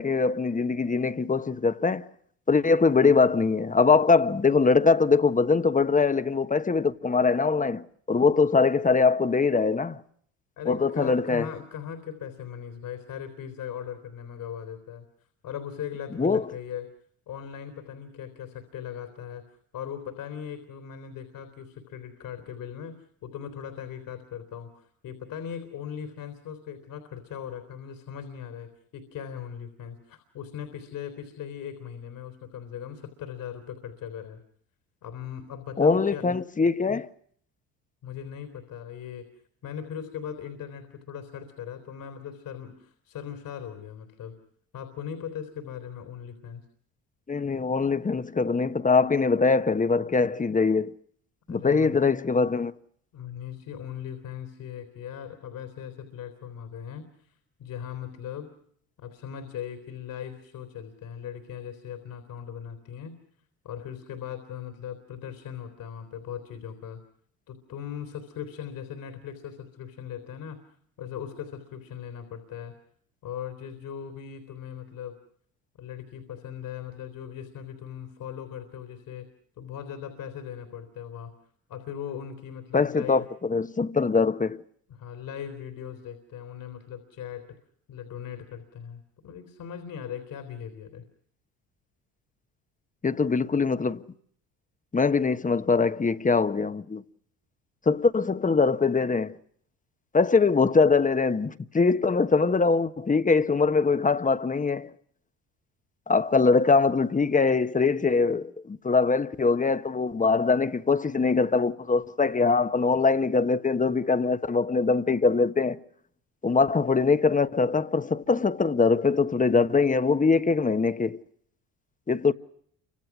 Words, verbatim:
के अपनी जिंदगी जीने की कोशिश करते हैं, और ये कोई बड़ी बात नहीं है। अब आपका देखो लड़का तो देखो वजन तो बढ़ रहा है, लेकिन वो पैसे भी तो कमा रहा है ना ऑनलाइन, और वो तो सारे के सारे आपको दे ही रहा है ना, वो तो अच्छा लड़का है। कहाँ के पैसे मनीष भाई, सारे पिज्जा ऑर्डर करने में गवा देता है, और अब उसे एक लत भी लग गई है ऑनलाइन, पता नहीं क्या क्या सट्टे लगाता है। और वो पता नहीं, एक मैंने देखा कि उसके क्रेडिट कार्ड के बिल में, वो तो मैं थोड़ा तहकीकात करता हूँ, ये पता नहीं एक ओनली फैंस पर उसका इतना खर्चा हो रखा है, मुझे समझ नहीं आ रहा है कि क्या है ओनली फैंस। उसने पिछले पिछले ही एक महीने में उसमें कम से कम सत्तर हजार रुपये खर्चा करा है। अब अब बताओ ओनली फैंस ये क्या है, मुझे नहीं पता ये। मैंने फिर उसके बाद इंटरनेट पे थोड़ा सर्च करा तो मैं मतलब शर्म शर्मशार हो गया। मतलब आपको नहीं पता इसके बारे में ओनली फैंस? नहीं नहीं, ओनली फैंस का तो नहीं पता, आप ही ने बताया पहली बार, क्या चीज है ये, बताइए जरा इसके बारे में। मनीष जी, ओनली फैंस ये है कि यार अब ऐसे ऐसे प्लेटफॉर्म आ गए हैं जहाँ मतलब आप समझ जाइए कि लाइव शो चलते हैं, लड़कियां जैसे अपना अकाउंट बनाती हैं और फिर उसके बाद मतलब प्रदर्शन होता है वहाँ पे बहुत चीज़ों का। तो तुम सब्सक्रिप्शन, जैसे नेटफ्लिक्स का सब्सक्रिप्शन लेते हैं ना, वैसे उसका सब्सक्रिप्शन लेना पड़ता है। और जिस जो भी तुम्हें मतलब लड़की पसंद है, मतलब जो जिसमें भी तुम फॉलो करते हो जैसे, तो बहुत ज़्यादा पैसे देने पड़ते हैं वहाँ, और फिर वो उनकी मतलब पैसे तो आपको सत्तर हजार रुपये, हाँ, लाइव वीडियोस देखते हैं, उन्हें मतलब चैट मतलब डोनेट करते हैं। तो मुझे समझ नहीं आ रहा है क्या बिहेवियर है ये, तो बिल्कुल ही मतलब मैं भी नहीं समझ पा रहा कि ये क्या हो गया। मतलब सत्तर सत्तर हजार रुपये दे रहे हैं, पैसे भी बहुत ज्यादा ले रहे हैं। चीज तो मैं समझ रहा हूँ, ठीक है इस उम्र में कोई खास बात नहीं है, आपका लड़का मतलब ठीक है शरीर से थोड़ा वेल्थी हो गया है, तो वो बाहर जाने की कोशिश नहीं करता, वो सोचता है कि हाँ अपन ऑनलाइन ही कर लेते हैं, जो भी करना है सब अपने दम पे ही कर लेते हैं, वो माथा फोड़ी नहीं करना चाहता। पर सत्तर सत्तर हजार रुपये तो थोड़े ज्यादा ही है, वो भी एक एक महीने के, ये तो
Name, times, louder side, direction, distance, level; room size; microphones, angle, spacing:
voice 1, 0.0-2.1 2.5-10.0 10.7-11.5 16.2-16.5 35.8-37.1 47.3-50.9 51.5-52.7 82.7-84.6 93.0-94.0 94.9-97.0 97.9-99.4 100.1-104.9 106.1-115.8 116.4-121.2 122.1-122.3, left 4 dB, 20° left, 1.3 m, -22 dB
voice 2, 10.6-15.1 15.4-16.9 17.3-19.4 19.7-34.4 35.0-36.3 38.0-39.3 39.6-44.4 44.7-46.7 51.5-52.0 53.1-58.5 59.0-63.2 63.6-67.0 67.5-70.6 71.0-72.7 73.2-75.2 75.8-79.3 79.6-81.3 81.7-83.3 84.9-87.5 87.9-91.0, left 8 dB, 65° left, 3.9 m, -39 dB
29.5 x 25.5 x 6.1 m
supercardioid pair, 80°, 36 cm